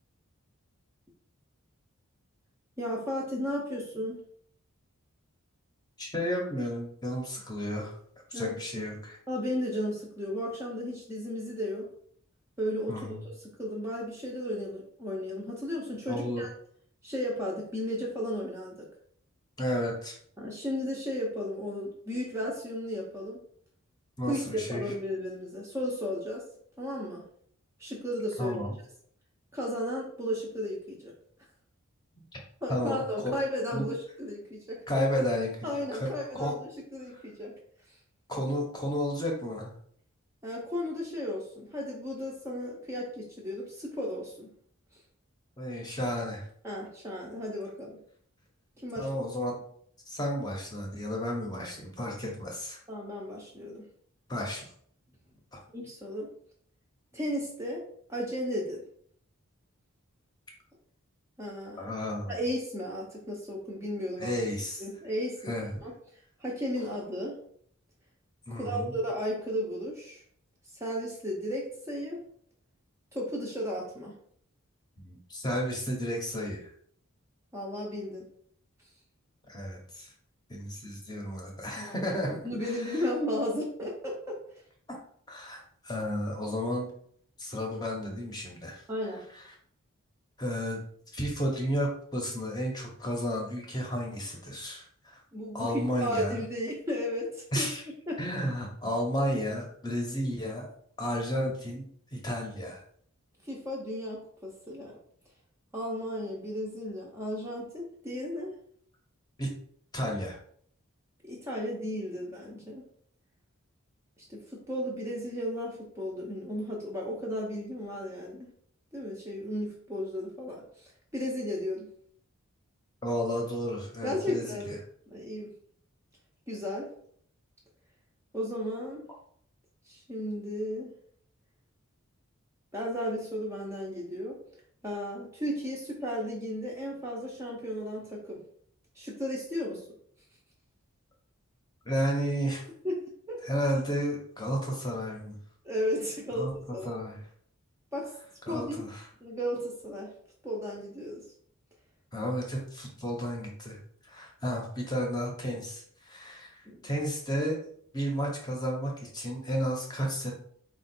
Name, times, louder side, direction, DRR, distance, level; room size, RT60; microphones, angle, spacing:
voice 1, 2.8-4.2 8.3-8.9 9.3-11.9 12.6-16.5 17.0-18.9 20.4-23.4 24.3-26.4 26.8-27.2 27.8-28.6 29.5-31.1 32.6-35.1 35.6-36.6 36.9-37.5 37.9-38.0 40.4-44.5 46.6-48.0 48.8-49.1 52.9-53.8 55.7-56.3 57.1-57.8 58.1-58.8 61.4-61.8 62.3-64.4 64.8-65.5 65.8-65.9 66.4-67.4 68.5-70.2 70.8-72.2 73.1-74.2 77.5-78.3 81.8-82.1 82.4-84.4 88.9-89.2 95.3-97.7 98.1-98.2 103.4-105.0 105.7-108.5 111.2-112.8 114.3-114.4 114.7-118.5 118.9-121.9 124.0-124.8 125.1-125.5 126.5-126.9 128.3-129.1 129.9-130.9 132.7-134.4 134.8-138.4 139.0-139.9 142.8-143.4 145.6-146.9 147.9-148.1 148.5-148.9 149.2-150.1 150.4-151.2 156.7-156.8, equal, 10° right, -3 dB, 0.6 m, -34 dB
voice 2, 6.0-8.0 8.3-9.2 12.9-13.2 16.1-16.4 19.6-20.2 24.2-24.9 28.4-28.7 32.7-33.4 33.7-33.9 34.9-36.6 37.1-37.2 38.3-39.7 45.6-46.5 49.0-49.6 50.1-52.8 54.3-54.6 55.5-55.6 61.8-62.4 64.2-64.8 65.5-65.8 68.5-68.9 75.0-76.7 79.5-80.1 80.5-83.0 84.9-85.0 85.3-86.9 87.4-89.5 90.4-90.8 91.1-95.2 95.5-96.4 97.5-97.8 98.2-100.7 101.0-101.8 102.1-102.8 109.4-109.5 109.9-110.4 123.0-124.7 141.8-142.6 143.4-145.4 146.4-147.2 148.5-149.1 152.1-153.8 154.0-157.6 157.9-160.3, equal, 20° left, 0 dB, 0.8 m, -32 dB
4.3 x 2.4 x 4.2 m, 0.62 s
head